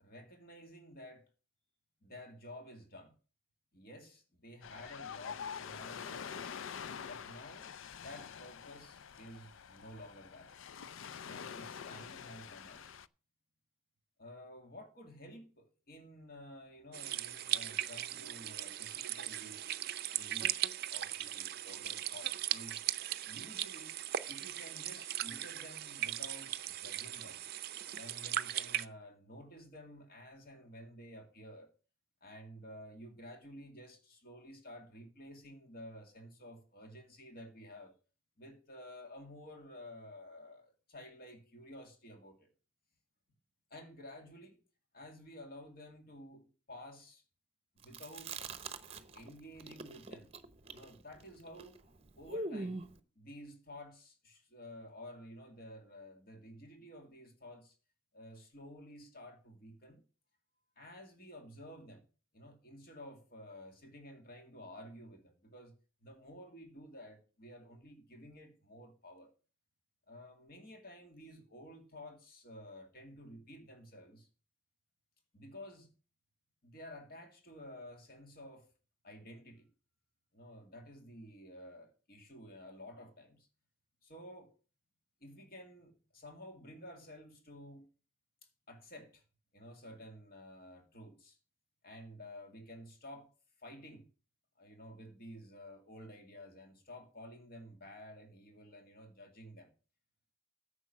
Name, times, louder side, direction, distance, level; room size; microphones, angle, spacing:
voice 1, 0.0-1.3 2.0-3.1 3.7-6.6 7.0-7.7 8.0-10.6 11.2-12.9 14.2-19.8 20.1-22.8 23.3-24.0 24.3-27.4 27.9-31.7 32.2-37.9 38.4-42.5 43.7-44.6 44.9-47.2 47.7-48.4 49.1-50.3 50.7-51.8 52.2-57.8 58.1-60.0 60.8-62.1 62.3-65.7 66.0-69.3 70.1-74.3 75.3-75.9 76.6-78.7 79.0-79.7 80.3-83.5 84.0-84.5 85.2-87.9 88.7-89.2 89.5-91.4 91.8-93.3 93.6-94.1 94.6-99.7, left 1 dB, 45° left, 2.1 m, -52 dB
Ocean, 4.6-13.1, left 7 dB, 70° left, 0.5 m, -46 dB
sound 1, 16.9-28.9, right 11 dB, 50° right, 0.5 m, -38 dB
Chewing mastication, 47.8-49.3 49.6-53.0, right 2 dB, 30° right, 0.9 m, -43 dB
9.9 x 7.1 x 6.0 m
head